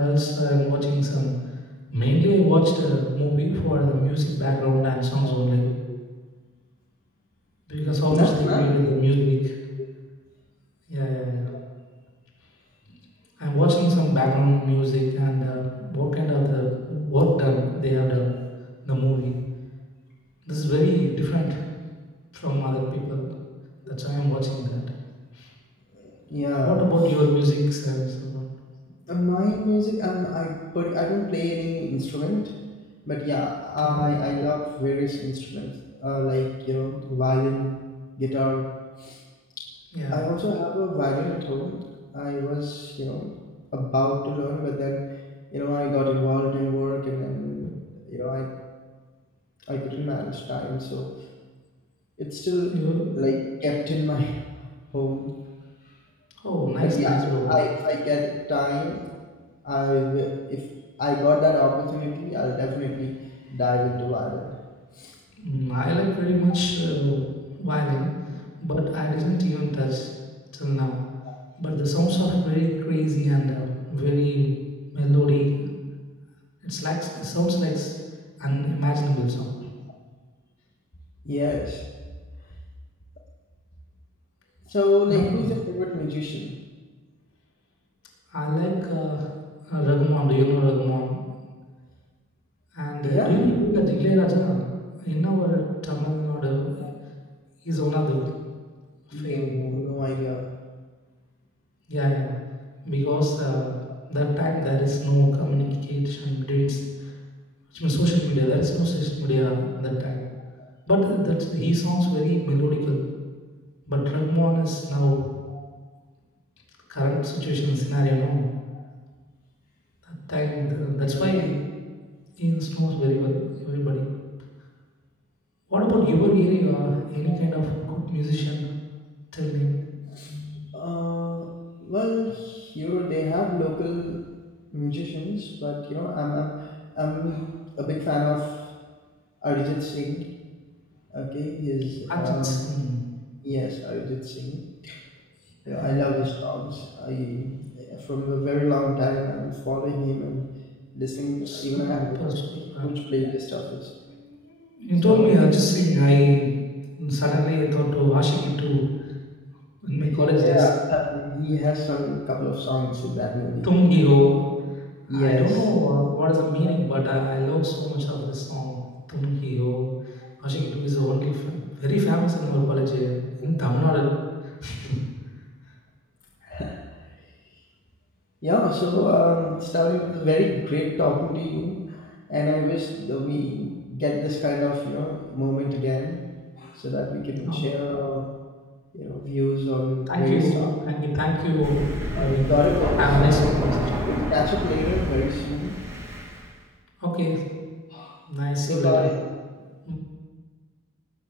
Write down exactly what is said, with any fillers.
else while watching some. Mainly, I watched a movie for the music background and songs only because how much they created the music. Yeah, yeah, yeah. I'm watching some background music and uh, what kind of the work done they have done the movie. This is very different from other people. That's why I'm watching that. What Yeah. about your music sense? Uh, my music, um, I but I don't play any instrument, but yeah, Okay. I I love various instruments, uh, like you know, violin, guitar. Yeah. I also have a violin at home. I was you know about to learn, but then you know I got involved in work, and then you know I I couldn't manage time, so it's still You. like kept in my home. Oh, But nice, yeah, nice, if bro. I if I get time, I will, if I got that opportunity, I'll definitely dive into violin. Mm, I like very much uh, violin, but I didn't even touch till now. But the sounds are very crazy and uh, very melody. It's like it sounds like unimaginable song. Yes. So, like, who's your No, favorite musician? I like uh, uh, Raghuman. Do you know Raghuman? And uh, do you Yeah. know that Ilayaraja in our Tamil Nadu is one of the fame. No, no idea. Yeah, yeah. Because uh, that time there is no communication between, s- which means social media. There is no social media that time. But uh, that he sounds very melodical. But Raghuman is now current situation scenario. No, that time the, that's why he knows very well everybody. What about your area? Any kind of good musician? Tell me. Uh, well, here they have local musicians, but you know, I'm I'm, I'm a big fan of Arijit Singh. Okay, his Ajit um, Singh. yes, Arijit Singh. You know, I love his songs. I from a very long time I'm following him and listening. Even I have a Super, super. huge playlist of his. You told me So Ajit Singh. I suddenly I thought to Ashiki too in my college days. yeah, uh, he has some couple of songs in that movie. Tumgi Ho. I don't know Yes, uh, what is the meaning, but I, I love so much of this song. Tumki Ho. Ashiki two is the only fa- very famous in our college area in Tamil Nadu. yeah. So um, starting with very great talking to you, and I wish that we get this kind of you know moment again, so that we can Oh, share our you know views on thank various you, topics. thank you, thank you. I Got to go. have a nice So conversation. we'll catch up later very soon. Okay, nice. See you later. Goodbye.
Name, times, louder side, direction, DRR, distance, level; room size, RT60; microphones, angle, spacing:
voice 1, 0.0-1.3 1.9-5.7 7.7-9.5 10.9-11.5 13.4-18.3 18.8-19.3 20.4-21.6 22.3-23.3 23.8-24.8 26.6-28.4 33.8-34.0 39.9-40.2 47.6-47.7 52.7-53.1 56.4-57.5 65.4-67.2 67.5-68.1 68.6-70.1 70.6-71.0 71.6-74.5 74.9-75.7 76.6-77.9 78.4-79.5 85.1-85.5 88.3-89.3 89.7-91.2 92.7-94.7 95.0-96.8 97.6-98.2 99.1-99.6 101.9-102.3 102.8-103.7 104.1-106.8 107.7-110.2 110.9-113.0 113.9-115.3 116.9-118.4 120.0-121.6 122.4-124.1 125.7-128.6 129.3-129.7 142.1-143.0 145.7-146.1 151.5-151.8 152.1-152.3 152.7-152.9 154.1-156.5 156.9-158.8 159.8-160.6 163.6-164.5 165.1-168.8 169.1-169.9 170.4-174.1 174.6-175.0 187.4-187.6 190.1-191.9 192.1-192.5 193.0-193.9 197.0-197.4 198.3-199.1 199.8-199.9, equal, 60° left, -2 dB, 5.1 m, -23 dB
voice 2, 4.2-4.5 4.8-4.9 5.2-5.3 5.6-6.0 8.1-8.8 11.5-11.6 17.1-17.2 25.9-26.8 29.1-32.5 33.1-35.7 36.0-37.8 38.2-38.7 39.0-39.2 39.6-39.7 40.1-41.8 42.1-43.3 43.7-45.2 45.5-47.7 48.1-48.5 49.7-51.1 52.2-52.8 53.1-54.4 54.9-55.3 56.8-59.0 59.6-60.6 61.0-64.5 64.9-65.1 66.5-66.6 71.2-71.4 81.2-81.8 84.7-86.6 93.0-93.4 99.1-100.5 103.9-104.0 105.5-105.6 115.4-115.6 121.1-121.5 127.2-127.4 130.1-131.5 131.8-134.2 134.7-137.5 137.8-138.7 139.4-140.3 141.1-142.6 143.4-145.0 145.6-150.5 150.9-152.2 152.8-153.9 155.1-155.3 160.2-163.6 165.1-165.8 166.6-166.7 176.4-176.8 178.4-186.2 186.6-188.3 188.9-190.7 192.1-193.5 194.0-195.8 197.9-198.2 198.7-199.3, left 2 dB, 40° left, -3 dB, 1.6 m, -26 dB
Thunder, 191.6-196.4, equal, 15° right, 1.8 m, -28 dB
18.5 x 9.3 x 7.3 m, 1.4 s
head